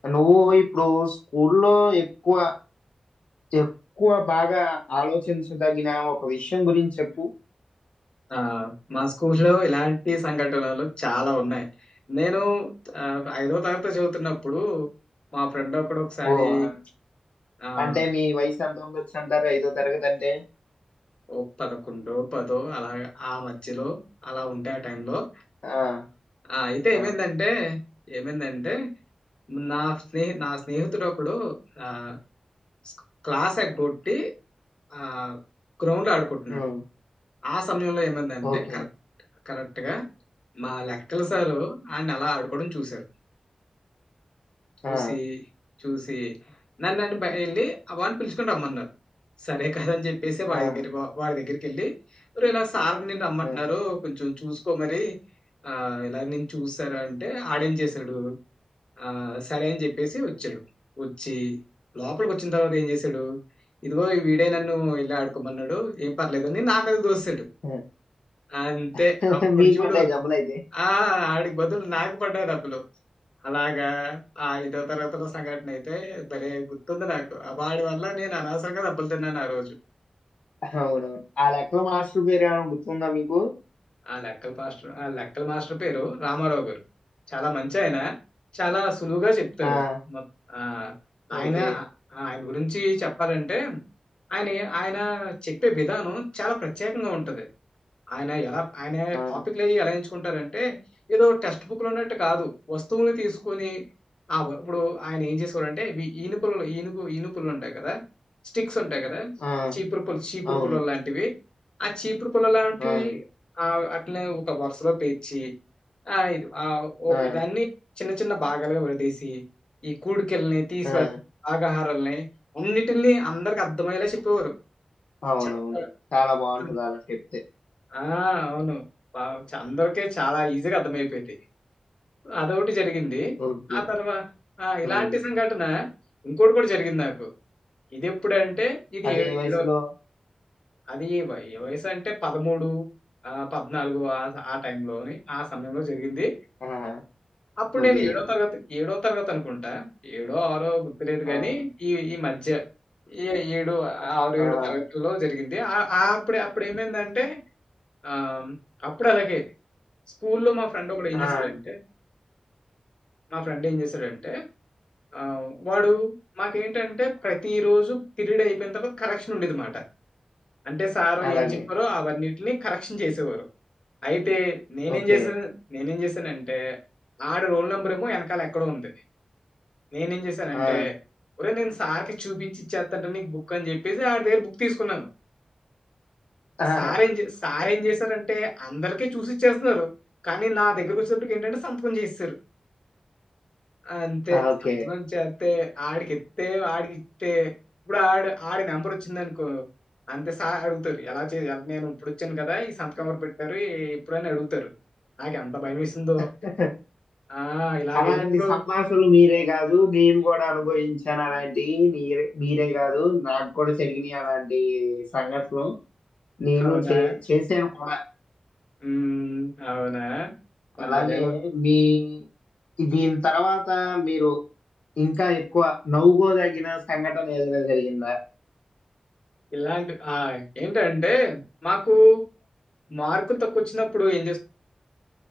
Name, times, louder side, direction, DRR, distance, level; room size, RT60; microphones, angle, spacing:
voice 1, 0.0-2.5 3.5-3.7 4.0-7.3 16.2-16.8 17.8-20.4 25.6-26.1 26.9-27.1 36.5-36.8 38.4-38.9 44.8-45.2 50.5-50.8 53.4-53.6 67.6-67.8 69.2-70.6 80.6-83.5 89.6-90.0 91.3-91.8 99.1-99.4 109.4-109.8 110.5-110.8 112.8-113.1 117.1-117.4 120.8-121.2 125.2-125.8 126.1-127.4 133.4-133.8 134.8-135.1 139.0-139.9 146.6-147.0 147.8-148.1 151.3-151.5 154.4-154.7 161.1-161.5 171.2-171.6 174.9-175.3 180.5-180.9 186.6-187.0 194.3-194.9 206.4-206.7 207.9-215.8 216.4-218.0 220.8-222.3 222.8-224.4 225.0-228.2, left 3 dB, 85° left, 2 dB, 0.5 m, -23 dB
voice 2, 8.3-11.7 12.1-14.9 15.3-16.7 17.6-18.0 21.3-25.3 26.5-28.9 29.5-32.2 32.8-32.9 33.2-34.3 34.9-35.4 35.8-36.7 37.4-38.8 39.5-40.1 40.5-43.0 44.9-45.4 45.8-46.4 46.8-48.9 49.4-51.9 52.3-55.2 55.6-58.4 59.0-60.6 61.0-61.6 61.9-63.4 63.8-67.5 68.5-70.1 70.7-72.8 73.4-79.7 84.1-86.8 87.3-88.2 88.5-89.8 90.1-90.2 90.5-90.9 91.3-93.8 94.3-97.5 98.1-100.8 101.1-103.8 104.3-108.0 108.5-109.3 109.7-111.3 111.8-113.2 113.6-115.5 116.1-117.6 118.0-119.4 119.8-121.1 121.4-122.3 122.5-124.5 125.7-125.9 126.6-126.7 127.9-128.8 129.1-131.3 132.2-133.4 133.7-134.3 134.6-135.9 136.2-137.3 137.9-139.7 140.9-142.9 143.2-146.3 147.6-152.7 153.1-157.4 158.0-158.6 158.8-159.5 160.2-161.8 163.3-164.5 165.1-169.8 170.6-173.5 174.0-176.8 177.2-178.9 179.9-181.0 181.4-185.1 186.8-189.9 190.2-192.4 193.8-197.5 197.9-199.7 200.1-204.7 205.2-206.3 207.3-208.6 216.6-217.1 218.8-220.3 220.8-221.3 229.5-232.2 232.9-234.4, left 1 dB, 40° left, 1 dB, 0.9 m, -26 dB
3.9 x 2.0 x 3.5 m, 0.29 s
wide cardioid pair, 95°, 2 cm